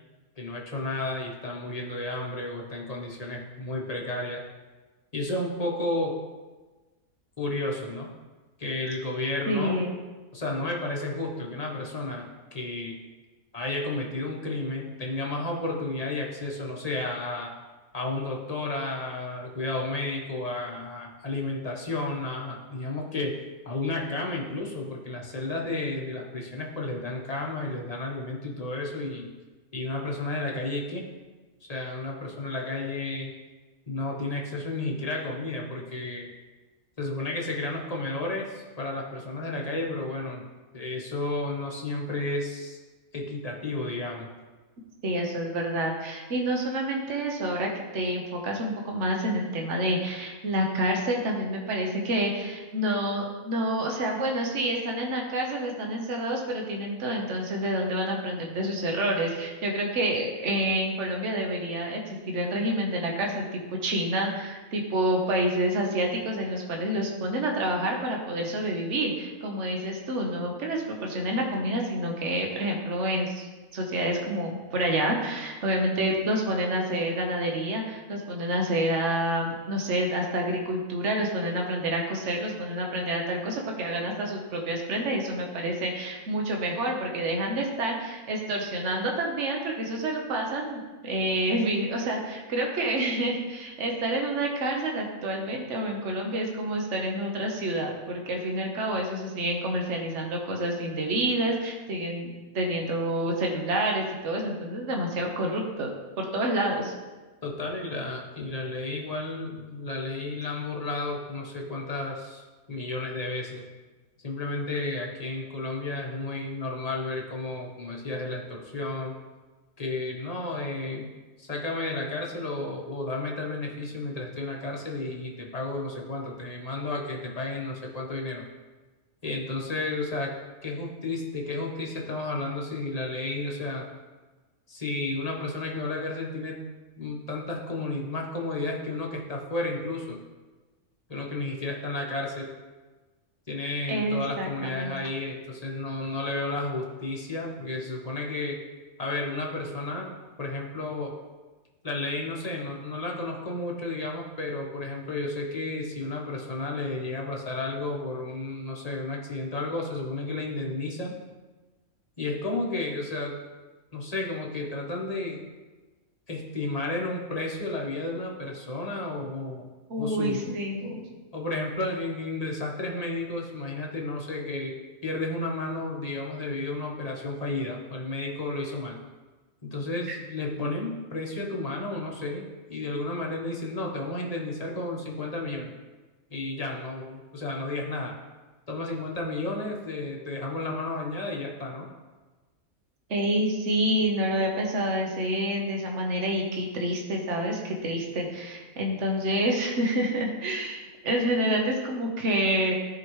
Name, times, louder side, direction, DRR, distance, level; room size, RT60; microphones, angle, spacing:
voice 1, 0.4-4.4 5.1-6.2 7.4-8.1 8.6-9.8 10.3-13.0 13.5-17.5 17.9-23.4 23.6-29.3 29.7-31.0 31.7-33.3 33.9-36.3 37.0-40.4 40.7-42.8 43.1-44.3 107.4-113.6 114.2-119.1 119.8-121.1 121.4-128.4 129.2-130.3 130.6-133.9 134.7-136.7 137.0-140.2 141.1-142.5 143.5-148.6 149.0-150.1 150.4-151.1 151.8-161.1 162.2-163.4 163.9-165.4 166.3-169.7 170.0-170.4 171.3-174.7 175.0-179.0 179.6-185.7 186.3-188.1 188.7-191.9, left 2 dB, 30° left, -1 dB, 1.1 m, -32 dB
voice 2, 9.5-9.9 45.0-73.5 73.7-106.9 143.9-144.9 169.9-171.0 180.1-180.2 193.1-202.7, right 1 dB, 55° right, 1 dB, 1.4 m, -28 dB
14.0 x 5.1 x 3.1 m, 1.2 s
omnidirectional pair, 1.5 m